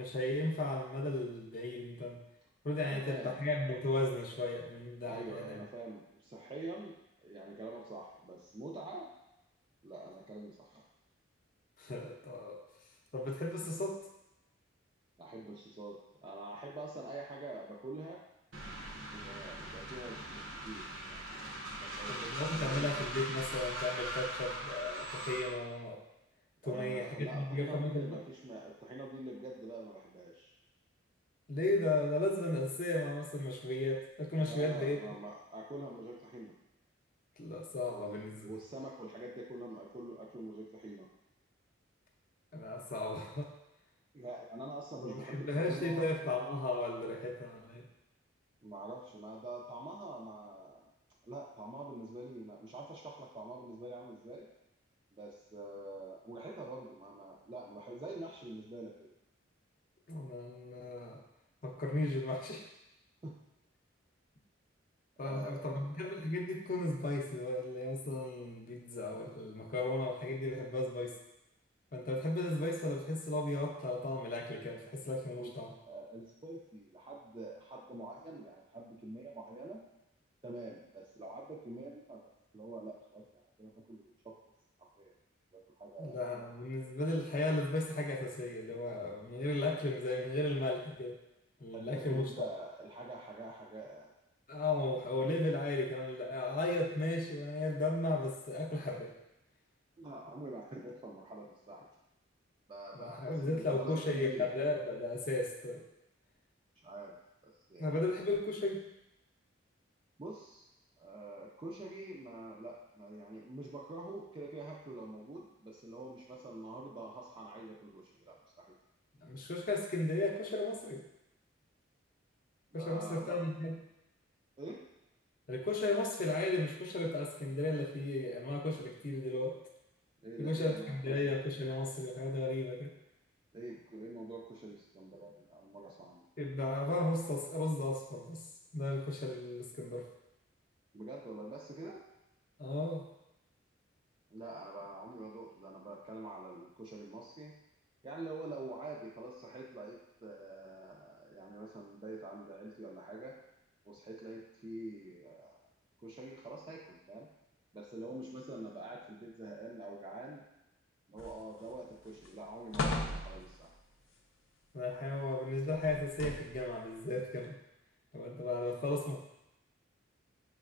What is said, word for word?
مش هينفع على المدى البعيد. انت المفروض يعني تبقى حاجة متوازنة شوية من ده على ايوه انا ده. فاهم صحيا، يعني كلامك صح، بس متعه لا، انا كلامي صح. طب طب بتحب الصوصات؟ احب الصوصات، انا احب اصلا اي حاجه باكلها يبقى يبقى فيها صوصات كتير، يعني طب مثلا. ممكن تعملها في البيت مثلا، تعمل كاتشب، آه، طحينة، تومية، آه حاجات لا، من دي الطحينه دي اللي ما فيش، ما الطحينه دي اللي بجد لا ما بحبهاش. ليه؟ ده ده لازم أساسية مع مثلا مشويات، تاكل مشويات لا ما, بإيه؟ ما اكلها من غير طحينه. لا صعبة بالنسبة لي. والسمك والحاجات دي كلها ما اكل اكل من غير طحينه. أنا صعبة. لا يعني انا اصلا مش ما بحب بتحبهاش ليه؟ الطحينه. طيب طعمها ولا ريحتها ولا إيه؟ ما اعرفش، ما ده طعمها ما، لا طعمها بالنسبه لي ما... مش عارف اشرح لك طعمها بالنسبه لي عامل ازاي. بس آه، وريحتها برضه ما... ما لا ما بحب زي المحشي بالنسبه لك كده. أنا ما فكرنيش بالمحشي. طب طب بحب الحاجات دي تكون سبايسي بقى، اللي هي مثلا بيتزا أو المكرونة والحاجات دي بحبها سبايسي. فأنت بتحب السبايسي ولا بتحس إن هو بيغطي على طعم الأكل كده، بتحس الأكل ملوش طعم؟ آه، السبايسي لحد حد معين، يعني لحد كميه معينه تمام، بس لو عدى الكميه دي خلاص اللي هو لا خلاص، يعني كده تاكل شط بس حرفيا مش باكل حاجه. لا أنا بالنسبة لي الحقيقة السبايسي حاجة أساسية، اللي هو من غير الأكل زي من غير الملح كده، طب الأكل بتاكل ملوش انت طعم. الحاجه حاجه حاجه اه هو هو ليفل عالي كمان، لا، اعيط ماشي وانا اتدمع بس اكل حبه. لا عمري ما حبيت ادخل المرحله دي الصراحه. ب- بحس بالذات ان لو ده كشري حداق مسؤوليه. ده, ده اساس. مش عارف بس انا بدل بحب الكشري. بص، آه كشري ما لا ما يعني مش بكرهه، كده كده هاكله لو موجود، بس اللي هو مش مثلا النهارده هصحى انا عايز اكل كشري، لا مستحيل. مش كشري اسكندريه، كشري مصري. كشري مصري ما بتاع لا البلد. ايه. الكشري مصري العادي، مش كشري بتاع اسكندريه اللي فيه انواع كشري كتير دلوقتي. ايه في ده كشري ايه انواع الكشري؟ اسكندريه، كشري مصري، حاجات غريبه كده. ايه ايه موضوع الكشري الاسكندراني ده؟ اول مره اسمع عنه. يبقى عباره رز أص- رز اصفر بس، ده الكشري الاسكندري. بجد والله بس كده؟ اه. لا انا بقى عمري ما دقت ده، انا بتكلم على الكشري المصري. يعني لو لو عادي خلاص صحيت لقيت آه، يعني مثلا بايت عند عيلتي ولا حاجه، وصحيت لقيت في آه، كشري، خلاص هاكل فاهم. بس لو مش مثلا ابقى قاعد في البيت زهقان او جعان، اللي هو اه ده وقت الكشري، لا عمري ما اوصل للمرحله دي الصراحه. ده حاجة هو بالنسبة لي حاجة أساسية في الجامعة بالذات كده. هو أنت بعد ما تخلص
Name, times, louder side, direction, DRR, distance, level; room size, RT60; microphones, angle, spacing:
voice 1, 0.0-2.2 2.6-5.6 11.8-12.6 13.1-14.0 22.1-26.0 26.6-28.2 31.5-35.0 37.4-38.5 42.5-43.5 45.1-47.8 60.1-61.2 61.6-62.6 65.2-71.1 71.9-75.7 86.0-91.2 91.6-92.5 94.5-99.1 102.9-105.8 107.8-108.8 119.2-121.0 122.7-123.8 125.5-129.6 130.4-132.9 136.4-138.4 138.7-140.1 142.6-143.1 164.7-167.6 168.1-169.2, left 2 dB, 45° left, 1 dB, 0.5 m, -35 dB
voice 2, 2.8-3.5 5.0-6.9 7.2-9.1 9.8-10.8 15.2-18.2 19.1-22.9 26.6-30.5 34.4-36.5 37.8-41.1 44.1-46.1 48.6-50.9 51.2-54.5 55.1-59.1 63.2-63.4 65.2-65.9 75.4-75.5 75.8-79.8 80.4-84.3 85.0-85.1 85.5-86.6 91.7-94.1 100.0-101.8 102.7-104.5 106.8-107.2 107.4-108.0 110.2-110.7 111.0-118.7 122.7-123.4 124.6-124.8 130.2-131.2 133.5-136.2 140.9-142.0 144.3-147.5 148.0-153.4 153.9-155.6 156.0-157.3 157.7-160.4 161.1-163.7, right 2 dB, 25° right, -3 dB, 0.4 m, -46 dB
Train, 18.5-25.6, right 1 dB, 80° right, 0.9 m, -41 dB
sound 1, 161.2-161.7 162.1-162.3 162.7-163.7 165.8-166.7 167.4-167.5, left 2 dB, 90° left, 0.5 m, -37 dB
5.5 x 3.2 x 2.5 m, 0.88 s
head